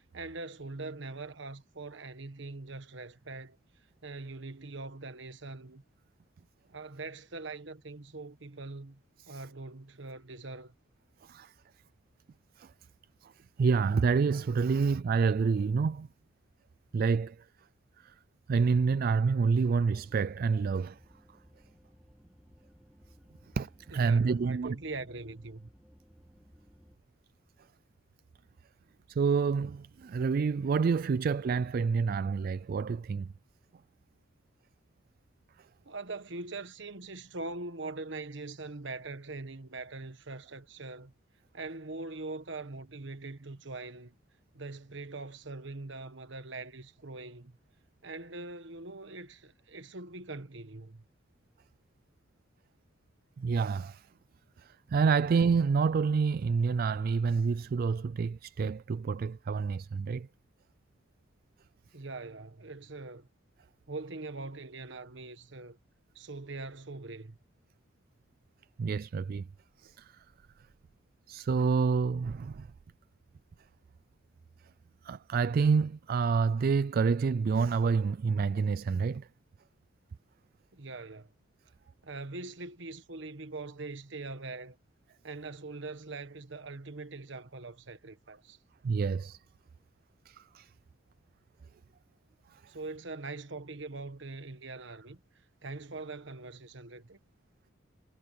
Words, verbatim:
And a soldier never asked for anything, just respect, uh, unity of the nation. Uh, that's the like a thing. So people uh, don't uh, deserve. Yeah, that is totally, I agree, you know. Like, an Indian army only want respect and love. Yeah, And they I don't want. totally agree with you. So, Ravi, what is your future plan for Indian army? Like, what do you think? Uh, the future seems strong modernization, better training, better infrastructure, and more youth are motivated to join. The spirit of serving the motherland is growing, and uh, you know it it should be continued. Yeah. And I think not only Indian army, even we should also take step to protect our nation, right? Yeah, yeah, it's a whole thing about Indian Army is uh, so they are so brave. Yes, Ravi. So uh, I think uh, their courage is beyond our Im- imagination, right? Yeah, yeah. Uh, we sleep peacefully because they stay awake, and a soldier's life is the ultimate example of sacrifice. Yes. So it's a nice topic about uh, Indian Army. Thanks for the conversation, Ritik.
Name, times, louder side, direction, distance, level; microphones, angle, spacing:
voice 1, 0.1-3.6 4.0-5.8 6.7-10.7 23.9-25.7 35.8-41.1 41.5-44.1 44.5-47.6 48.0-51.0 61.9-63.3 63.9-65.8 66.1-67.4 80.7-81.3 82.0-84.8 85.2-88.6 92.7-95.2 95.6-97.2, right 3 dB, 65° right, 1.4 m, -42 dB
voice 2, 11.2-11.5 12.6-12.7 13.2-13.3 13.6-16.1 16.9-17.4 18.0-18.1 18.5-21.0 23.6-24.8 29.1-33.3 53.4-54.1 54.6-60.3 68.8-69.5 69.8-70.1 71.3-72.7 75.0-79.3 88.8-89.4 90.3-90.7, right 5 dB, 45° right, 0.3 m, -28 dB
sound 1, 19.9-27.0, equal, 5° right, 1.2 m, -59 dB
head